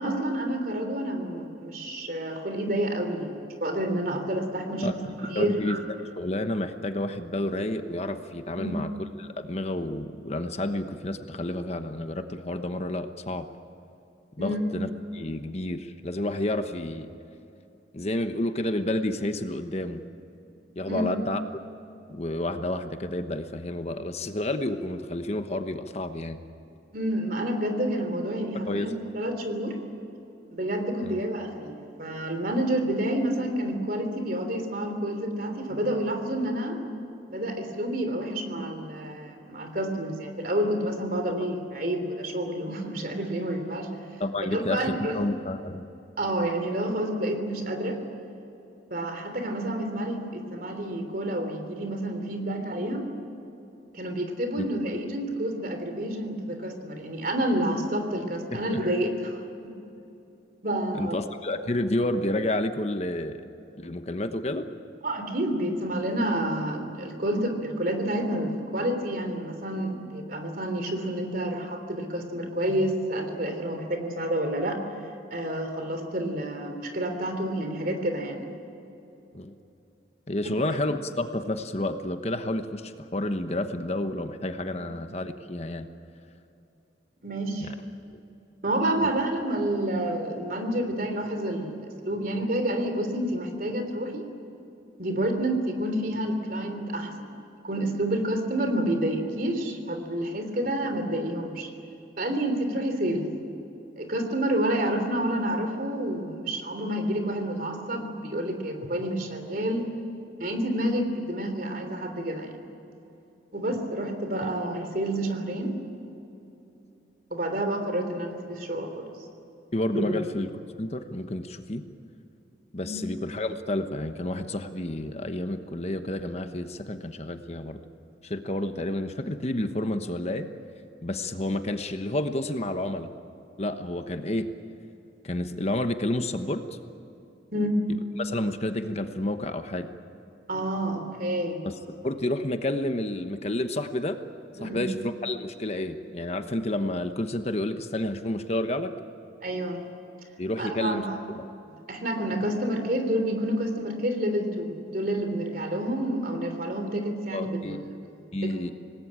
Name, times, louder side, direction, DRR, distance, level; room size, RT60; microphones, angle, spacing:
voice 1, 0.0-5.8 8.5-8.8 14.4-14.6 20.9-21.0 26.9-29.8 30.5-36.8 37.3-43.9 44.5-45.1 46.2-48.0 48.9-53.1 53.9-59.4 60.6-61.2 65.0-74.8 75.3-78.5 87.2-87.7 88.6-94.3 95.0-97.3 97.6-101.7 102.2-103.3 104.0-109.9 110.4-112.5 113.5-116.0 117.3-119.1 119.9-120.2 122.8-123.0 137.5-137.8 140.5-141.6 144.6-144.8 149.4-149.8 150.6-151.2 151.9-157.8 158.4-158.7, right 1 dB, 50° right, 6 dB, 3.4 m, -29 dB
voice 2, 5.3-5.8 6.2-13.4 14.4-17.1 17.9-20.0 20.7-21.4 22.1-26.4 28.7-28.9 31.0-31.2 44.2-45.8 54.6-54.7 58.5-58.6 60.9-63.4 63.8-64.7 79.3-79.5 80.3-85.9 87.6-87.7 119.7-120.5 120.8-121.8 122.7-127.8 128.2-130.5 131.0-133.1 133.6-134.5 135.2-136.6 138.2-139.9 141.6-144.2 144.5-148.9 150.4-151.0 151.3-151.4 157.3-157.8 158.3-158.7, left 1 dB, 35° left, 8 dB, 1.1 m, -30 dB
26.0 x 19.5 x 8.8 m, 2.9 s
head